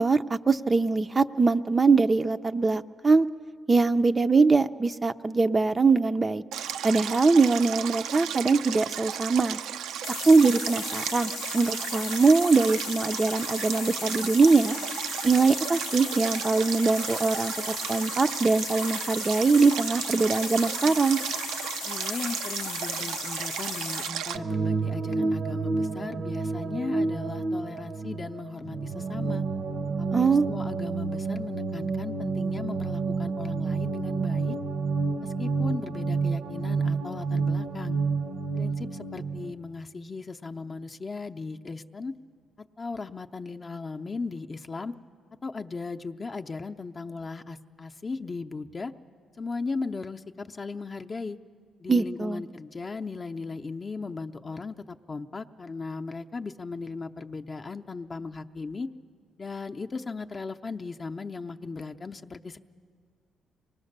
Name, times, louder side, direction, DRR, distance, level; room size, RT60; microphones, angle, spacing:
voice 1, 0.0-3.3 3.7-6.4 6.8-9.6 10.3-14.8 15.2-17.5 17.9-21.2 30.1-30.5 51.9-52.5, right 4 dB, 25° right, 10 dB, 0.5 m, -22 dB
Stream, 6.5-24.4, right 9 dB, 85° right, 0.5 m, -34 dB
sound 1, 10.0-24.2, left 7 dB, 75° left, 0.7 m, -37 dB
voice 2, 21.8-29.4 30.0-34.6 35.2-38.0 38.5-42.1 42.8-44.9 45.4-48.9 49.4-51.4 51.8-58.9 59.4-62.6, left 4 dB, 30° left, 5 dB, 0.6 m, -37 dB
sound 2, 24.3-39.5, right 4 dB, 60° right, 0.8 m, -29 dB
24.5 x 19.5 x 6.6 m, 2.1 s
cardioid pair, 90°, 0 cm